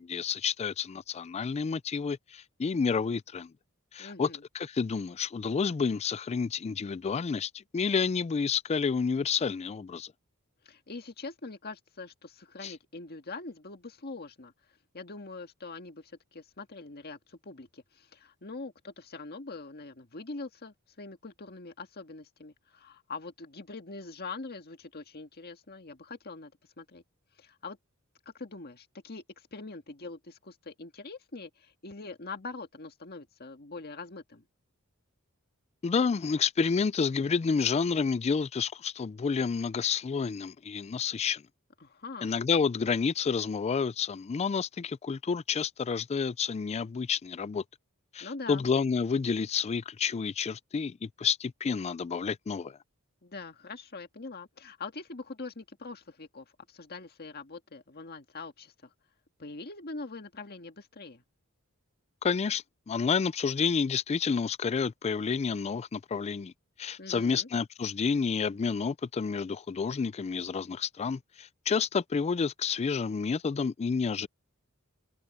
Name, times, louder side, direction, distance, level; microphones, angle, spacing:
voice 1, 0.0-3.5 3.9-4.3 4.5-10.1 12.6-12.7 35.8-41.4 42.2-47.6 48.1-52.8 62.2-66.5 66.8-74.3, left 5 dB, 30° left, 0.3 m, -29 dB
voice 2, 4.0-4.4 10.7-14.5 14.9-26.5 26.8-27.0 27.4-27.8 28.3-34.4 41.8-42.3 48.2-48.7 53.2-58.7 59.4-61.2 67.0-67.5, left 3 dB, 45° left, 1.9 m, -43 dB
head